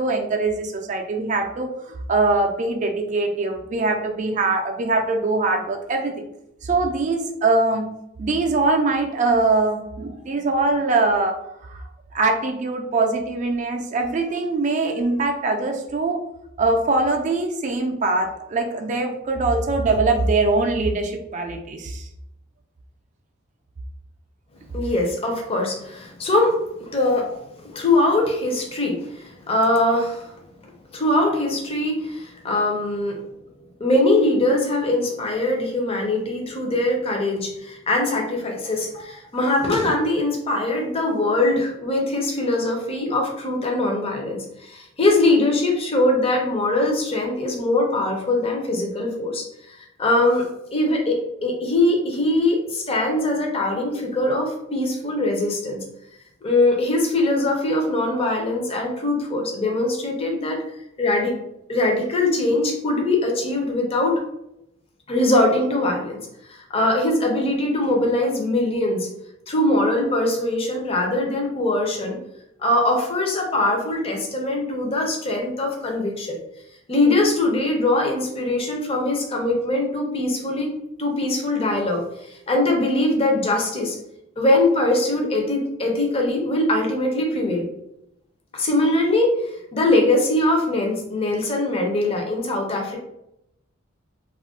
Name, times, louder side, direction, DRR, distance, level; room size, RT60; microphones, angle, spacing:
voice 1, 0.0-6.2 6.6-7.9 8.2-11.3 11.6-11.9 12.1-16.2 16.6-22.0, right 3 dB, 40° right, 3 dB, 0.4 m, -22 dB
voice 2, 24.7-27.4 27.7-30.3 30.9-33.2 33.8-50.5 50.7-55.8 56.4-60.6 61.0-61.3 61.7-64.2 65.1-66.2 66.5-69.1 69.5-72.2 72.6-76.4 76.9-80.7 81.0-84.0 84.4-87.7 88.5-93.0, left 2 dB, 30° left, 1 dB, 0.6 m, -22 dB
2.4 x 2.1 x 3.5 m, 0.81 s
head